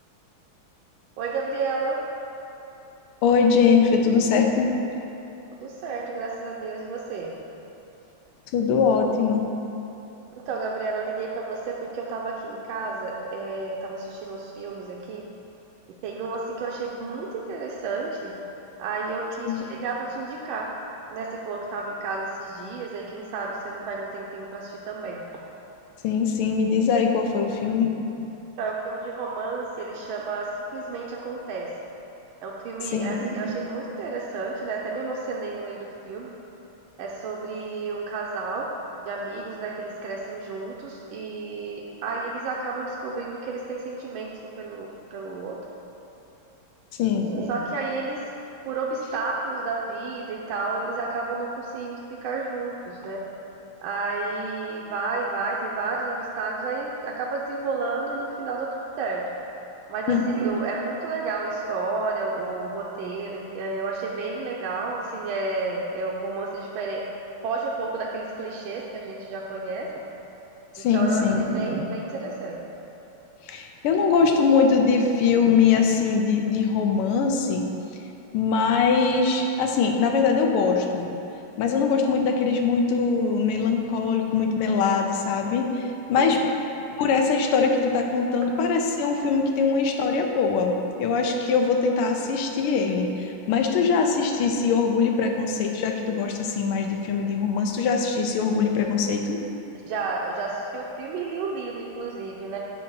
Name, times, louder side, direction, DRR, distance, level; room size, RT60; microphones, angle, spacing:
voice 1, 1.2-2.0 5.6-7.3 10.5-15.2 16.0-18.3 18.8-20.7 21.1-25.2 28.6-31.7 32.4-35.8 36.0-36.3 37.0-38.7 39.0-44.3 44.6-45.6 47.2-48.2 48.7-53.2 53.8-58.7 59.0-59.2 59.9-67.0 67.4-69.9 70.9-72.6 74.1-74.4 86.2-86.4 99.9-102.6, right 3 dB, 75° right, -3 dB, 1.3 m, -31 dB
voice 2, 3.2-4.7 8.5-9.5 19.5-19.6 26.0-27.9 32.9-33.2 47.0-47.3 60.1-60.2 70.7-71.5 73.4-77.7 78.3-81.1 81.6-86.4 87.0-99.4, left 5 dB, 85° left, 3 dB, 1.5 m, -22 dB
8.0 x 2.8 x 5.4 m, 2.9 s
omnidirectional pair, 2.4 m